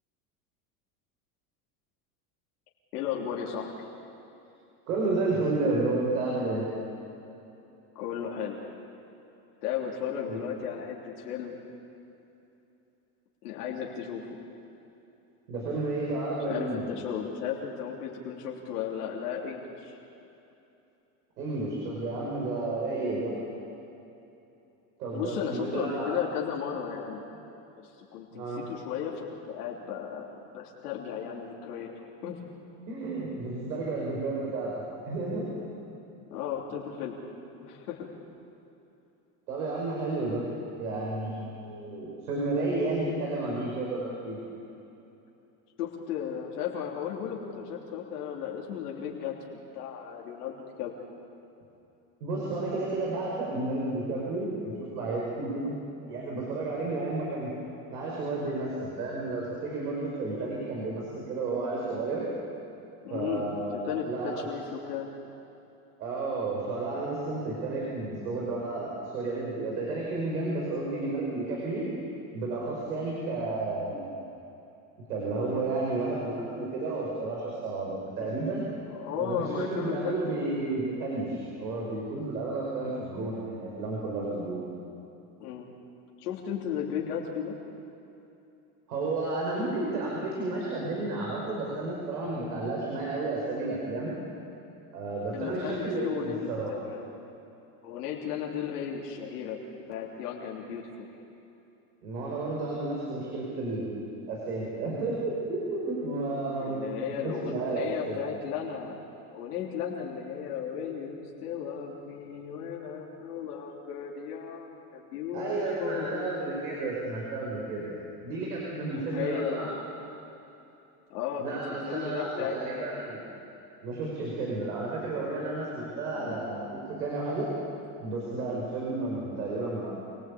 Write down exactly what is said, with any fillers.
ايه الاخبار يا صاحبي؟ كله زي الفل يا برو، انت عامل ايه؟ كله حلو. كنت قاعد بتفرج دلوقتي على حتة فيلم، عايزك تشوفه. ده فيلم ايه بقى؟ مش عجبك عارف انت ايه؟ شو مش عارف انت ممكن تكون شفته ولا لا. لا، انجلش. انجلش؟ طب يا عم ده رايق ده. طب ده بص، انا شفته قبل كده بيتكلم. كذا مرة يعني، بس كنت نسيته اه. شوية، فكنت قاعد ب... بسترجع يعني ذكرياته. بتسترجع الذكريات بتاعتك. اه، كذا فيلم. طب يا عم حلو ده يعني. فيلم رايق يعني، بيتكلم عن ايه؟ تقدر تحكي لي؟ شفت، مش عارف انا هقوله لك، كنت مش عارف اتفرجت عليه ولا لا. اسمه ذا جريت جاتسبي بتاع ليوناردو دي كابريو. بص، انا كده كده بعشق ليوناردو دي كابريو، بشوف له حاجات كتير جدا يعني، بتفرج عليه من ايام ما كان كان عيل صغير بيمثل، فاهم؟ لو تفتكر برضه في تايتانيك كان بيمثل كده وهو عيل صغير. ف امم تيتانيك كاتش لا. مي اف يو كان. اه، فلا انا لسه تايتانيك بالنسبه له، لو انا سوري يعني، تايتانيك فيلم جامد، بس قصدي ليوناردو دي كابريو بالاخص يعني، ك كاللي هو يعني واحد بيموت وكده. هو الصراحه شخص على وضعه تقريبا. ومفيش اه، فيلم مشهور بيعمله جدا. بي... بيخيش، هو بيكون في الاغلب فاهم في الجونه، يعني افلامه كلها في الجونه. مم. شفت انت ذا جريت جاتسبي ده؟ هو انا ممكن تبقى في مشهد منه اعرفه، بس انا الصراحه ما بتعلقش معايا قوي اسامي الافلام. آه بس انا الافلام شفت دي فيه الاتنين بت... الصراحه. اغنيه لانا ديل ري الشهيره بتاعت يونج اند بيوتيفول. ما هو انا برضه عندي نفس مشكله الاسامي. ما ما اللي هي بتربطش معايا الاغنيه الصراحه. بتاعت لانا، اغنيه لانا اللي هي Will you still love me when I'm no longer young and ايوه beautiful. سمعتها قبل كده، سمعتها قبل كده، دي اللي كانت في الفيلم ده هي دي. صح؟ اه، كانت لا في بس الفيلم انا ده لا بتاعت. الحقيقه ما شفتش الفيلم ده. انا فاكر الاغنيه اللي انا سمعتها على تيك توك يعني او حاجه، بس لا الفيلم تقريبا ما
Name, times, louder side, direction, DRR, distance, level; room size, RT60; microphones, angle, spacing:
voice 1, 2.9-3.9 7.9-8.6 9.6-11.6 13.4-14.4 16.4-20.0 25.1-27.2 27.8-32.4 36.3-37.1 37.6-38.1 45.8-49.3 49.7-50.9 63.0-65.1 78.2-78.4 78.9-80.5 82.8-83.1 85.4-85.7 86.2-87.6 91.5-91.6 95.3-97.2 97.8-99.6 99.9-101.1 106.6-109.0 109.3-116.3 118.9-119.7 121.1-123.1 126.1-126.4, left 8 dB, 85° left, -2 dB, 3.3 m, -35 dB
voice 2, 4.9-6.7 10.2-10.4 15.5-16.8 21.4-23.3 25.0-26.2 28.3-28.6 32.9-34.7 35.1-35.5 39.5-40.4 40.8-44.4 52.2-55.7 56.1-57.5 57.9-62.3 63.1-64.4 66.0-71.8 72.3-74.2 75.1-78.6 79.2-84.6 88.9-94.1 94.9-96.7 102.0-103.9 104.3-108.3 115.3-118.0 118.2-119.7 121.4-123.2 123.8-127.5 128.0-129.9, right 2 dB, 90° right, -3 dB, 5.7 m, -32 dB
27.0 x 19.0 x 8.6 m, 2.9 s
supercardioid pair, 95°, 45 cm